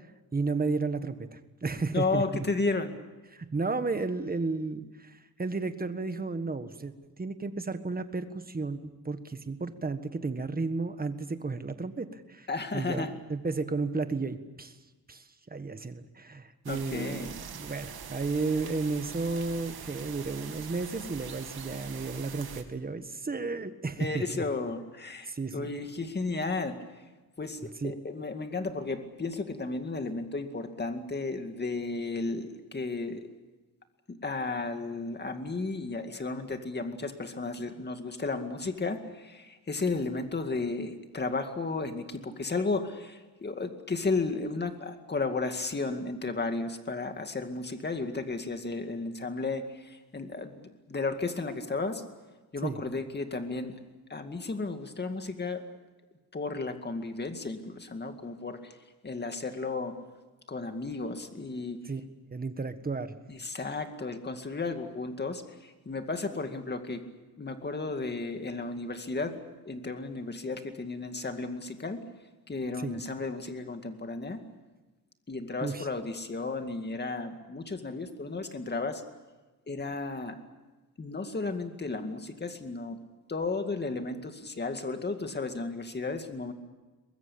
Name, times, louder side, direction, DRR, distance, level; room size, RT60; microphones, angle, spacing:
voice 1, 0.3-2.4 3.3-12.5 12.7-14.8 15.1-17.3 17.6-24.4 25.2-25.7 27.6-27.9 52.6-52.8 61.8-62.0 62.3-63.2 72.8-73.0 75.6-75.9, right 3 dB, 25° right, 10 dB, 1.5 m, -33 dB
voice 2, 1.9-3.0 12.5-13.1 16.7-17.3 24.0-26.8 27.4-33.3 34.1-52.0 52.5-53.8 54.1-55.6 56.3-58.8 59.0-60.0 60.5-61.8 63.3-67.0 67.4-69.4 69.6-72.0 72.5-74.4 75.3-79.0 79.7-80.4 81.0-83.0 83.3-86.5, left 3 dB, 30° left, 6 dB, 2.2 m, -33 dB
sound 1, 16.6-22.6, right 7 dB, 85° right, 2.4 m, -43 dB
23.0 x 21.5 x 8.6 m, 1.2 s
wide cardioid pair, 135°, 36 cm